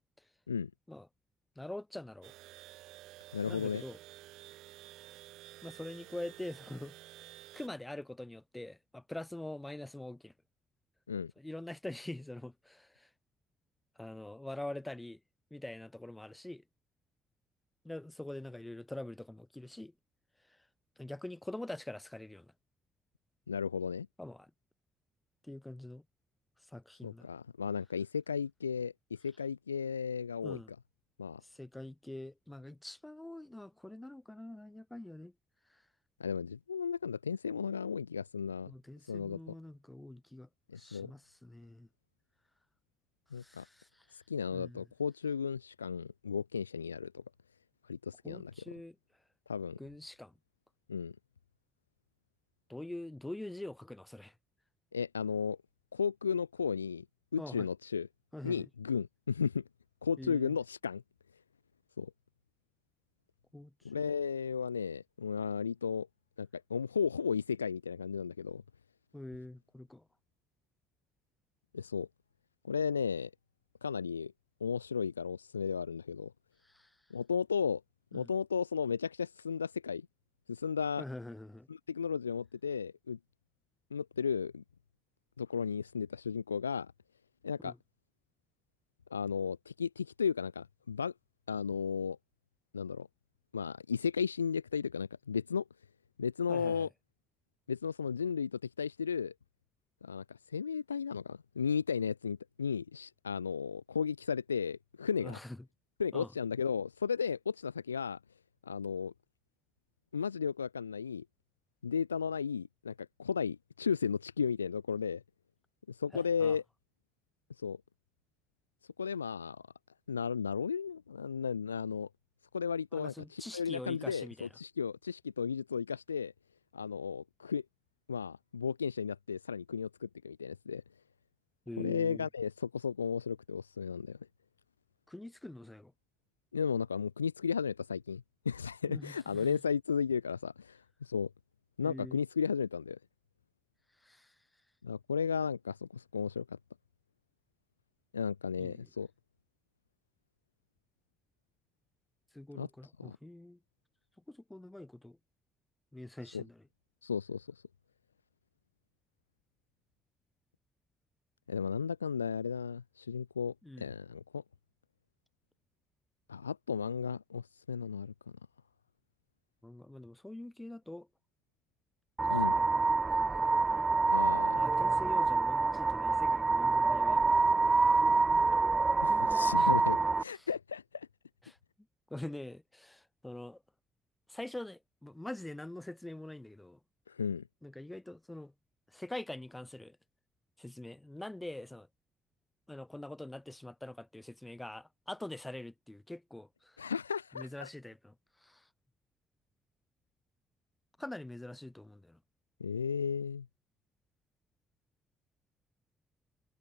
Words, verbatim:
うん。まあ、なろうっちゃなろう。なるほどね。なんだけど、まあ、それに加えて、その、熊であることによって、まあ、プラスもマイナスも起きる。うん。いろんな人にその、あの、笑われたり、みたいなところもあるし、でそこでなんかいろいろトラブルとかも起きるし、逆に子供たちから好かれるようになるなるほどね。かもあるっていう感じの作品な。そうか。まあなんか異世界系、異世界系が多いか。うん。ま世界系。まあ一番多いのはこれなのかな、なんやかんやね。あ、あ、でも自分の中では転生ものが多い気がすんな。転そのだと。生ものはなんか多い気がえ、そう。しますね。なんか、好きなのだと、うん。甲虫軍士官冒険者になるとか、割と好きなんだけど。甲虫多分、軍師官。うん。どういう、どういう字を書くのそれ？え、あの、航空の航に、宇あ、はい。宙の宙にはいはい。軍。甲虫軍のえー、士官。そう。甲こ虫。れはね、割と、なんか、ほぼ、ほぼ異世界みたいな感じなんだけど、えー、これか。え、そう。これね、かなり面白いからおすすめではあるんだけど、もともと、もとうん。もとそのめちゃくちゃ進んだ世界、進んだはいはいはいはいはい。テクノロジーを持ってて、う持ってるところに住んでた主人公が、えなんか、うん。あの、敵、敵というかなんか、ば、あの、なんだろう、まあ、異世界侵略隊というかなんか別の、別の、はいはいはい。別のその人類と敵対してる、あ、なんか生命体なのかなみたいなやつに、に、しあの、攻撃されて、船が、船が落ちちゃうんだけど、それで落ちた先が、あの、マジでよくわかんない、データのない、なんか古代中世の地球みたいなところで、そはい。こで、あそう、そこでまあ、な、呪えるのかな、な、なあの、そこで割あ。なんかそのとなんか知知識を生かしてな感じで、そう、みたいな。知識を、知識と技術を生かして、あの、く、まあ、冒険者になって、さらに国を作っていくみたいなやつで、へこれがえ。ね、そこそこ面白くておすすめなんだよね。国作るの最後？でもなんかもう国作り始めた最近。うん。あの連載続いてるからさ、そう。なんかへえ。国作り始めたんだよね。だからこれがなんかそこそこ面白かった。なんかね、いいね。そいつう。あ頃から。あ、とは、へえ。そこそこ長いこと連載してそんだね。うそうそうそうそう。え、でもなんだかんだあれだな、主人公、えうん。ー、こあ、あと漫画おすすめなのあるかな。漫画。まあでもそういう系だと、うん。あ、転生幼女のモモチートの異世界不倫婚が夢や。知らない。これね、その、最初ね、まマジで何の説明もないんだけど、うん。なんか意外とその、世界観に関する説明、なんで、その、あの、こんなことになってしまったのかっていう説明が後でされるっていう結構珍しいタイプの。かなり珍しいと思うんだよな。ええ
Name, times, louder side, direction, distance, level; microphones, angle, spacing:
voice 1, 1.6-2.3 3.4-4.0 5.6-7.0 7.5-10.3 11.4-13.1 14.0-15.2 15.5-16.6 17.8-19.9 21.0-22.5 24.2-24.5 25.4-26.0 26.7-27.3 30.4-30.7 31.5-35.3 38.7-40.5 40.8-41.9 43.4-44.1 44.5-44.9 48.2-49.0 49.8-50.3 52.7-54.3 57.4-57.7 58.3-58.6 60.2-60.6 63.5-63.7 69.1-70.0 76.6-76.9 78.1-78.3 81.0-81.7 87.6-87.8 96.5-96.9 105.2-105.6 106.1-106.3 116.1-116.6 122.9-124.5 131.7-132.3 135.1-135.9 138.9-139.6 141.8-142.2 144.0-144.3 148.6-148.9 152.3-153.6 154.3-155.2 155.9-156.6 163.6-163.9 169.6-171.1 172.2-172.7 174.6-177.4 179.5-179.8 180.3-180.5 181.4-181.6 182.1-183.6 184.3-186.8 187.6-188.5 188.9-190.0 190.6-191.9 192.7-196.8 197.3-198.1 198.4-198.6 201.0-202.2, left 1 dB, 10° left, 6.3 m, -45 dB
sound 1, 2.2-7.7, right 16 dB, 65° right, 2.7 m, -52 dB
voice 2, 3.3-3.8 11.1-11.3 23.5-24.1 27.0-28.9 29.2-30.6 31.2-31.4 36.2-38.7 39.1-39.5 40.7-41.1 43.3-43.7 44.1-47.2 47.9-48.5 49.5-49.8 50.9-51.1 54.9-55.6 55.9-57.0 57.3-58.1 58.4-59.6 60.0-61.0 62.0-62.1 63.8-66.1 66.4-68.6 71.7-72.1 72.7-73.3 73.8-74.3 74.6-76.3 77.1-77.8 78.1-80.1 80.5-81.0 81.7-83.2 83.9-84.6 85.4-86.9 87.4-87.7 89.1-91.1 91.5-92.2 92.7-93.1 93.5-95.6 96.2-96.9 97.7-99.3 100.0-105.4 106.0-108.2 108.7-109.1 110.1-111.2 111.8-115.2 116.0-116.6 117.6-117.8 119.0-119.6 120.1-122.1 122.5-126.3 126.7-127.6 128.1-130.8 131.8-134.2 136.5-141.3 141.8-143.0 144.8-146.6 148.1-149.1 152.5-152.7 153.0-153.2 156.3-156.4 157.0-157.5 161.5-164.4 166.3-168.1 172.3-172.5 174.1-174.6 179.0-181.1 187.1-187.4 196.8-197.7 202.6-203.5, left 6 dB, 85° left, 0.4 m, -34 dB
sound 2, 172.2-180.2, right 3 dB, 30° right, 1.6 m, -27 dB
figure-of-eight pair, 40°, 0 cm